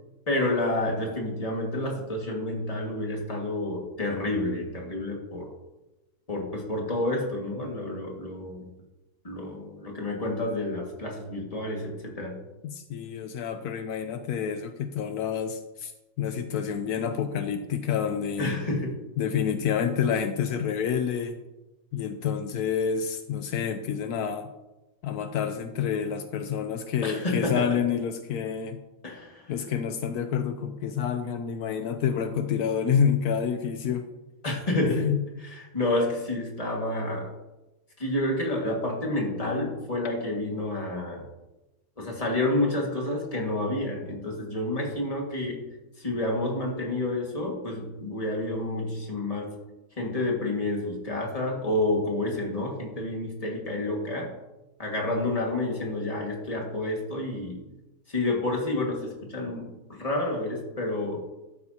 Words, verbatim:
Pero la, definitivamente la situación mental hubiera estado terrible, terrible por, por, pues, por todo esto, ¿no? Lo, lo, lo, lo, lo que me cuentas de las clases virtuales, etcétera. Sí, o sea, pero imagínate eso que tú hablabas, una situación bien apocalíptica donde definitivamente la gente se rebele y entonces, no sé, empiecen a, a matarse entre las personas que, que salen y los que, los que no están de acuerdo con que salgan. Imagínate francotiradores en cada edificio. No, es que sí estaba. Es que yo creo que la, la parte mental fue la que vino a. O sea, salieron muchas cosas que no habían. Entonces, yo imagino que si hubiéramos mantenido eso, pues hubiera habido muchísima más gente deprimida en sus casas, o como dicen, ¿no? Gente bien histérica y loca, agarrando un arma y diciendo, ya, ya estoy harto de esto. Y si de por sí, bueno, se escuchan raro a la vez, pero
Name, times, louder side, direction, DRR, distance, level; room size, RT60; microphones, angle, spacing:
voice 1, 0.3-5.5 6.3-8.7 9.2-12.4 18.4-19.0 27.0-27.8 29.0-29.5 34.4-35.1 35.4-37.3 38.0-41.2 42.0-45.6 46.0-49.5 50.0-54.3 54.8-57.6 58.1-61.3, left 2 dB, 25° left, -1 dB, 2.0 m, -29 dB
voice 2, 12.6-15.9 16.2-18.6 19.2-21.3 21.9-24.5 25.0-28.8 29.5-34.1 34.8-35.2, left 7 dB, 80° left, 8 dB, 1.2 m, -28 dB
12.5 x 8.7 x 2.8 m, 1.0 s
omnidirectional pair, 1.6 m